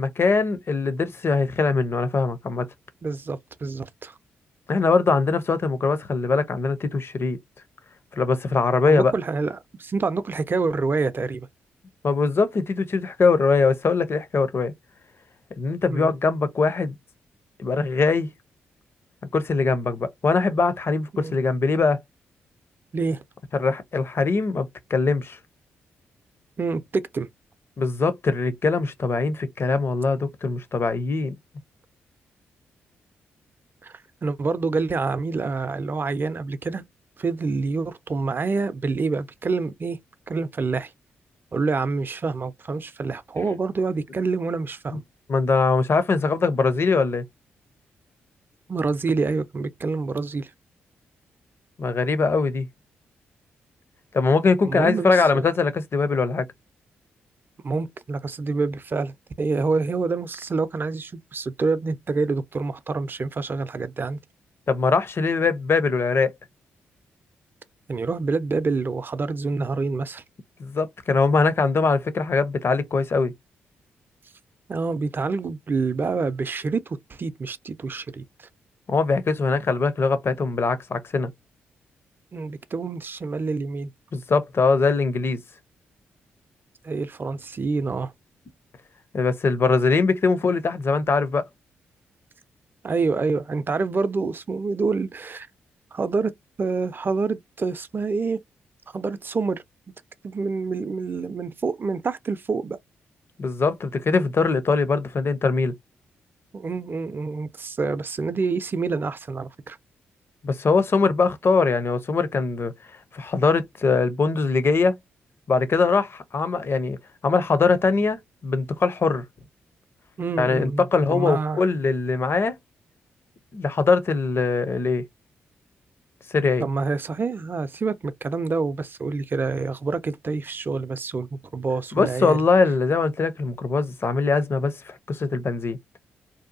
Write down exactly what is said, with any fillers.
مكان اللي الضرس هيتخلع منه، انا فاهمك عامه. بالظبط بالظبط. احنا برضه عندنا في وقت الميكروباص خلي بالك عندنا تيتو الشريط، في بس في العربيه عندكم بقى. الح... لا بس انتوا عندكم الحكايه والروايه تقريبا. ما بالظبط تيتو الشريط الحكايه والروايه، بس اقول لك ايه الحكايه والروايه، ان انت مم. بيقعد جنبك واحد يبقى رغاي على الكرسي اللي جنبك بقى، وانا احب اقعد حريم في الكرسي مم. اللي جنبي، ليه بقى؟ ليه؟ عشان الرح- الحريم ما بتتكلمش. مم. بتكتم. بالظبط، الرجاله مش طبيعيين في الكلام، والله يا دكتور مش طبيعيين. انا برضو جالي عميل آه، اللي هو عيان قبل كده، فضل يرطم معايا بالايه بقى، بيتكلم ايه، بيتكلم فلاحي. اقول له يا عم مش فاهمه، ما بفهمش فلاح، هو برضو يقعد يتكلم وانا مش فاهم. ما انت مش عارف ان ثقافتك برازيلي ولا ايه؟ برازيلي، ايوه كان بيتكلم برازيلي. ما غريبه قوي دي. طب ما ممكن يكون كان عايز المهم يتفرج على بس، مسلسل لا كاسا دي بابل ولا حاجه. ممكن لا قصة دي بيبي فعلا، هي هو هو ده المسلسل اللي هو كان عايز يشوف، بس قلت له يا ابني انت جاي لي دكتور محترم، مش هينفع اشغل الحاجات دي عندي. طب ما راحش ليه باب- بابل والعراق؟ يعني يروح بلاد بابل وحضارة ذو النهارين مثلا. بالظبط، كانوا هم هناك عندهم على فكره حاجات بتعالج كويس قوي. اه بيتعالجوا بال- بقى بالشريط والتيت، مش التيت والشريط. هو بيعكسوا هناك خلي بالك اللغه بتاعتهم بالعكس عكسنا. مم، بيكتبوا من الشمال لليمين. بالظبط اه زي الانجليز. زي الفرنسيين اه. بس البرازيليين بيكتبوا فوق لتحت زي ما انت عارف بقى. ايوه ايوه، انت عارف برضو اسمهم ايه دول؟ حضارة آه، حضارة اسمها ايه، حضارة سومر، بتكتب من من من من فوق من تحت لفوق بقى. بالظبط، بتتكتب في الدوري الايطالي برضه في نادي انتر ميلان. م- م- م- بس بس نادي اي سي ميلان احسن على فكرة. بس هو سومر بقى اختار، يعني هو سومر كان في حضاره البوندوزليجيه، بعد كده راح عمل يعني عمل حضاره تانية بانتقال حر. يعني امم انتقل هو لما وكل اللي معاه لحضاره ال الايه سيريا ايه. لما هي صحيح، سيبك من الكلام ده وبس، قول لي كده إيه اخبارك انت ايه في الشغل بس، والميكروباص بص والعيال. والله اللي زي ما قلت لك الميكروباص عامل لي ازمه بس في قصه البنزين.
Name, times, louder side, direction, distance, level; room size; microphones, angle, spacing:
voice 1, 0.0-2.7 4.7-7.4 8.2-9.1 12.0-14.7 15.6-17.0 17.6-18.3 19.3-22.0 23.5-25.4 27.8-31.3 45.3-47.2 51.8-52.7 54.1-56.5 64.7-66.3 70.6-73.3 78.9-81.3 84.1-85.4 89.1-91.5 103.4-105.7 110.4-112.7 113.1-115.0 115.5-117.0 117.2-119.2 120.4-122.5 123.5-125.0 126.3-126.7 131.9-135.8, left 4 dB, 45° left, 0.6 m, -22 dB
voice 2, 3.0-4.1 8.9-9.5 9.8-11.5 15.9-16.1 21.2-21.3 22.9-23.2 26.6-27.3 33.8-33.9 34.2-36.9 37.2-40.0 40.3-40.9 41.5-45.0 48.7-50.5 54.6-55.5 57.6-64.2 67.9-70.2 74.7-78.5 82.3-83.9 86.8-88.1 92.8-95.5 95.9-96.3 96.6-98.4 98.9-99.6 100.2-102.8 106.5-109.8 120.2-121.6 126.6-132.4, right 4 dB, 40° right, 0.5 m, -27 dB
2.7 x 2.3 x 2.5 m
hypercardioid pair, 40°, 6 cm